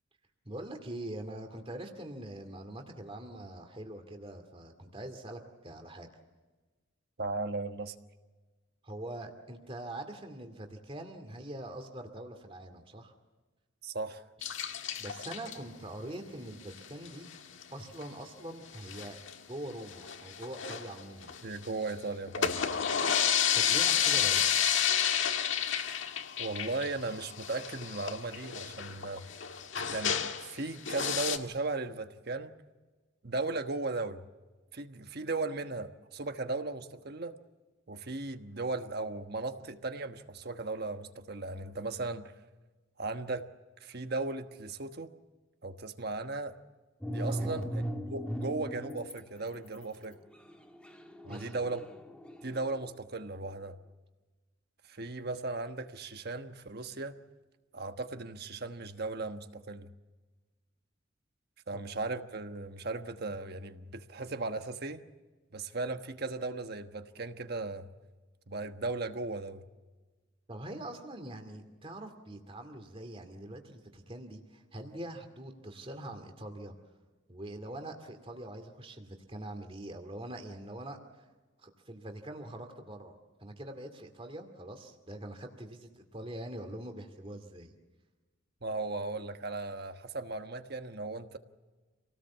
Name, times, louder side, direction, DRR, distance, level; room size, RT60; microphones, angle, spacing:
voice 1, 0.4-6.1 8.8-13.1 15.0-17.3 17.7-19.2 19.5-21.4 23.5-24.5 47.3-47.6 51.3-51.7 61.7-61.8 70.5-76.7 77.3-81.2 81.6-87.8, right 1 dB, 30° right, 5 dB, 2.3 m, -43 dB
voice 2, 7.2-7.9 13.8-14.2 21.4-22.5 26.4-29.2 29.8-32.5 33.2-34.2 34.7-37.4 37.9-42.4 43.0-43.4 43.8-45.1 45.6-46.5 47.1-50.2 51.2-51.8 52.4-53.8 54.9-57.2 57.7-59.9 61.7-65.0 65.5-67.9 68.5-69.6 88.6-91.4, right 3 dB, 50° right, 8 dB, 1.3 m, -37 dB
sound 1, 14.4-15.5 16.8-17.1 17.3-17.4 17.6-17.7 18.0-18.1 18.7-19.3 19.8-21.7 22.2-30.5 30.8-31.4, left 8 dB, 70° left, 1.8 m, -30 dB
sound 2, 47.0-49.2 49.5-52.9, equal, 5° left, 1.5 m, -38 dB
27.5 x 18.5 x 7.3 m, 1.3 s
head